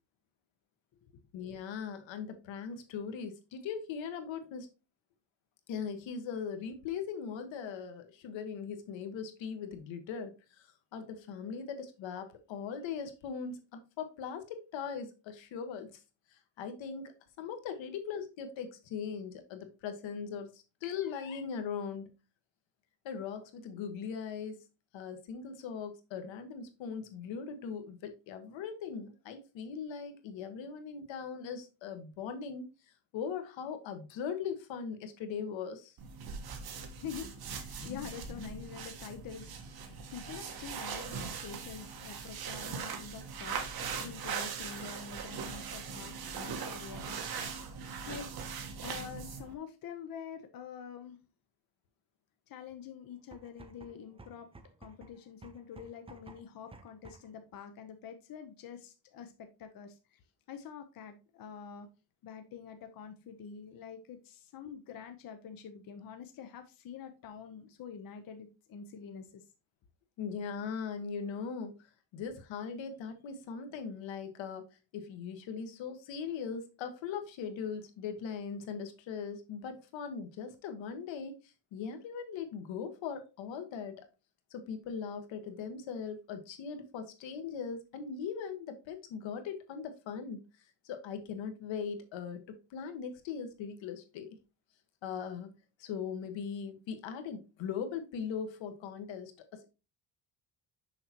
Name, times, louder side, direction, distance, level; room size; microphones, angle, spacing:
voice 1, 1.3-4.7 5.7-16.0 16.3-22.1 23.0-24.6 24.9-32.7 33.1-35.9 70.2-74.7 74.9-84.1 84.5-90.4 90.8-94.3 95.0-95.5 95.8-99.6, left 6 dB, 80° left, 1.4 m, -40 dB
sound 1, 36.0-49.5, right 6 dB, 55° right, 1.4 m, -40 dB
voice 2, 37.0-47.5 48.1-51.2 52.5-54.5 54.8-60.2 60.5-61.9 62.2-69.4, left 7 dB, 50° left, 0.9 m, -46 dB
sound 2, 53.2-57.4, right 3 dB, 10° right, 0.7 m, -54 dB
6.5 x 5.8 x 2.9 m
cardioid pair, 140°, 44 cm